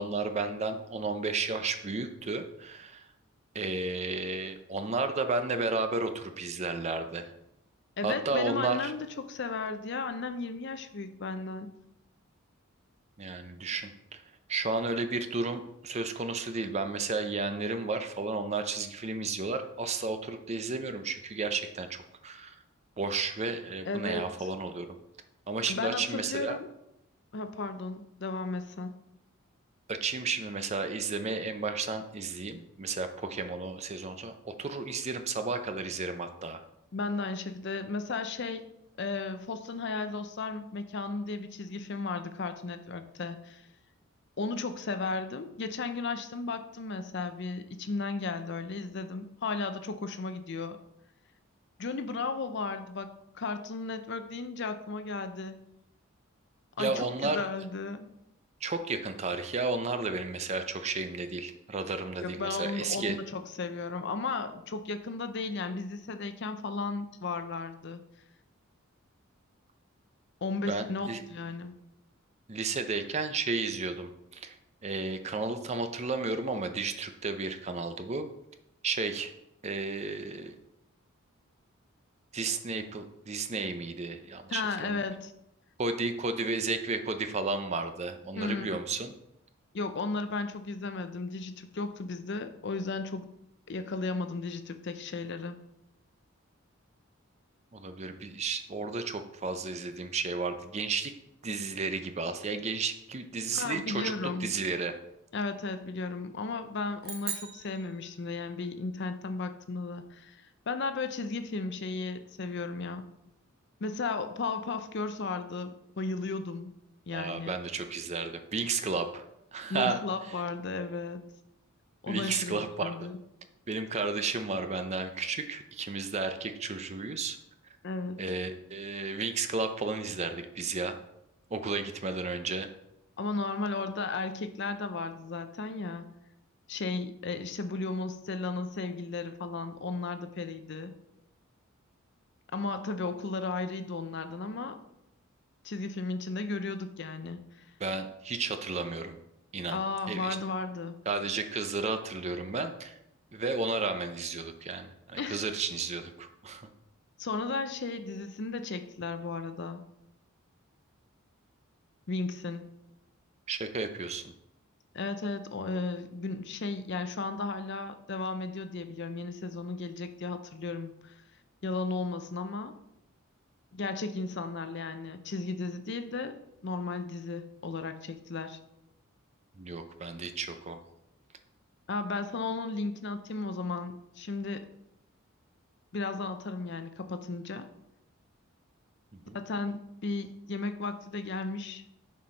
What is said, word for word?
Onlar benden on on beş yaş büyüktü. Ee, onlar da benle beraber oturup izlerlerdi. Evet, Hatta benim onlar annem de çok severdi ya. Annem yirmi yaş büyük benden. yani düşün. Şu an öyle bir durum söz konusu değil. Ben mesela yeğenlerim var falan, onlar çizgi film izliyorlar. Asla oturup da izlemiyorum çünkü gerçekten çok boş ve e, bu ne ya Evet. falan oluyorum. Ama şimdi Ben açayım mesela. hatırlıyorum. Ha, pardon, devam etsen. Açayım şimdi mesela izlemeye, en baştan izleyeyim. Mesela Pokemon'u sezon sonu. Oturur izlerim, sabaha kadar izlerim hatta. Ben de aynı şekilde. Mesela şey, e, Fosta'nın Hayal Dostlar Mekanı diye bir çizgi film vardı Cartoon Network'te. Onu çok severdim. Geçen gün açtım baktım, mesela bir içimden geldi, öyle izledim. Hala da çok hoşuma gidiyor. Johnny Bravo vardı bak, Cartoon Network deyince aklıma geldi. Ay, Ya çok onlar güzeldi. çok yakın tarih ya. Onlar da benim mesela çok şeyimde değil. Radarımda değil. Yok, ben Mesela onu, onu da eski. çok seviyorum ama çok yakında değil yani, biz lisedeyken falan varlardı. on beş sene Ben oldu li- yani. lisedeyken şey izliyordum. Ee, kanalı tam hatırlamıyorum ama Dijitürk'te bir kanaldı bu. Şey, ee, Disney, Disney miydi? Yanlış Ha, hatırlamıyorum. evet. Cody, Cody ve Zack ve Cody falan vardı. Onları biliyor Hmm. musun? Yok, onları ben çok izlemedim. Dijitürk yoktu bizde. O yüzden çok yakalayamadım Dijitürk'teki şeyleri. Olabilir. Bir, iş- orada çok fazla izlediğim şey vardı. Gençlik dizileri gibi aslında. Yani gençlik gibi dizisi değil, Ha, çocukluk biliyorum. dizileri. Evet, evet, biliyorum ama ben onları çok sevmemiştim de, yani bir internetten baktığımda da. Ben daha böyle çizgi film şeyi seviyorum ya. Mesela Powerpuff Girls vardı. Bayılıyordum Aa, yani. ben de çok izlerdim. Winx Club. Winx Club vardı, evet. O da Winx aşırı Club vardı. güzeldi. Benim kardeşim var benden küçük. İkimiz de erkek çocuğuyuz. Ee, Evet. e, Winx Club falan izlerdik biz ya. Okula gitmeden önce. Ama normal orada erkekler de vardı zaten ya. Şey, e, işte Bloom'un Stella'nın sevgilileri falan, onlar da periydi. Ama tabii okulları ayrıydı onlardan, ama çizgi filmin içinde görüyorduk yani. Ben hiç hatırlamıyorum. İnan. Aa, E, vardı vardı. Sadece kızları hatırlıyorum ben. Ve ona rağmen izliyorduk yani. Hani kızlar için izliyorduk. Sonradan şey dizisini de çektiler bu arada. Winx'in. Şaka yapıyorsun. Evet, evet, o, e, gün, şey yani şu anda hala devam ediyor diye biliyorum. Yeni sezonu gelecek diye hatırlıyorum. Yalan olmasın ama gerçek insanlarla, yani çizgi dizi değil de normal dizi olarak çektiler. Yok, bende hiç yok o. Aa, ben sana onun linkini atayım o zaman. Şimdi birazdan atarım yani, kapatınca. Hı hı. Zaten bir yemek vakti de gelmiş.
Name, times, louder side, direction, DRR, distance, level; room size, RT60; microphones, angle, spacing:
voice 1, 0.0-3.0 3.5-7.3 8.0-8.9 13.2-14.2 14.5-22.5 23.0-24.9 25.5-26.6 29.9-36.6 56.8-57.5 58.6-63.2 70.7-71.2 72.5-74.6 74.8-78.3 78.8-79.3 79.6-80.6 82.3-85.0 85.8-89.1 97.7-101.1 101.4-104.9 117.1-119.2 119.5-120.0 122.1-122.9 123.7-127.4 128.2-131.0 131.5-132.7 147.8-149.2 149.5-149.8 150.1-150.4 151.1-153.0 153.3-156.7 163.5-164.3 179.6-180.8 189.3-189.4, right 3 dB, 30° right, 9 dB, 0.5 m, -33 dB
voice 2, 8.0-11.7 23.8-24.5 25.6-26.7 27.3-28.9 36.9-38.7 39.0-43.6 44.4-50.8 51.8-55.6 56.8-58.1 62.2-68.0 70.4-71.7 84.5-85.3 88.4-88.8 89.7-93.3 93.7-95.6 103.5-104.5 105.3-113.1 113.8-116.7 117.1-117.6 119.7-121.2 122.0-123.2 127.8-128.2 133.2-136.1 136.7-140.9 142.5-144.8 145.6-147.4 149.7-151.0 155.2-155.4 157.2-159.8 162.1-162.7 164.9-171.2 171.6-172.7 173.7-176.4 176.6-178.6 181.9-184.7 185.9-187.7 189.3-191.8, left 3 dB, 55° left, 9 dB, 0.6 m, -35 dB
sound 1, 107.0-108.7, right 7 dB, 50° right, 1.0 m, -40 dB
7.2 x 4.4 x 5.2 m, 0.83 s
head